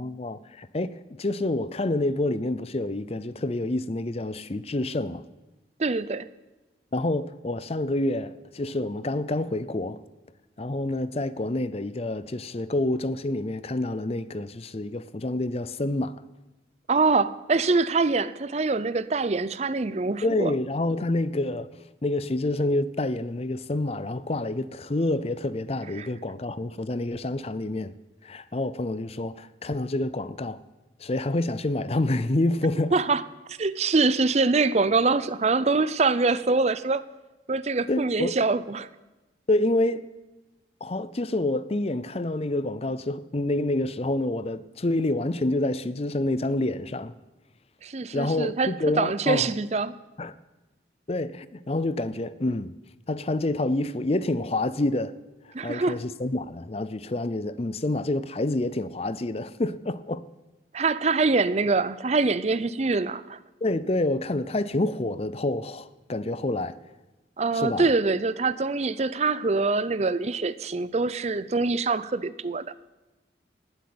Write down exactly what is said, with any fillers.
哦，哎，就是我看的那波里面不是有一个就特别有意思，那个叫徐志胜嘛。对对对，然后我上个月就是我们刚刚回国，然后呢，在国内的一个就是购物中心里面看到了那个就是一个服装店叫森马。哦，哎，是不是他演他他有那个代言穿那羽绒服？对，然后他那个那个徐志胜就代言的那个森马，然后挂了一个特别特别大的一个广告横幅在那个商场里面，然后我朋友就说看到这个广告，谁还会想去买他们的衣服呢？是是是，那个广告当时好像都上热搜了，说说这个负对，面我效果。对，因为好，就是我第一眼看到那个广告之后，那个那个时候呢，我的注意力完全就在徐志胜那张脸上，是是然是，他后就觉他长得确实得哦，比较对，然后就感觉嗯，他穿这套衣服也挺滑稽的，然后一看是森马的，然后就突然觉得嗯，森马这个牌子也挺滑稽的。他他还演那个他还演电视剧呢。对对，我看了，他还挺火的，后感觉后来是呃，对吧？对对，就是他综艺，就是他和那个李雪琴都是综艺上特别多的。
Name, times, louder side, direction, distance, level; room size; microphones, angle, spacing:
voice 1, 0.0-5.2 6.9-10.0 10.6-16.2 20.2-21.7 22.0-27.9 28.2-30.6 31.0-33.0 37.9-38.4 39.5-40.1 40.8-47.1 48.1-49.5 50.2-50.3 51.1-52.7 53.1-55.1 55.6-60.2 63.6-66.8 67.5-67.9, left 2 dB, 35° left, 0.6 m, -28 dB
voice 2, 5.8-6.3 16.9-20.5 26.0-26.1 32.9-33.2 33.5-37.0 37.5-38.9 47.8-50.0 55.5-56.0 60.7-63.4 67.4-72.7, right 3 dB, 35° right, 0.5 m, -24 dB
19.0 x 8.0 x 8.6 m
head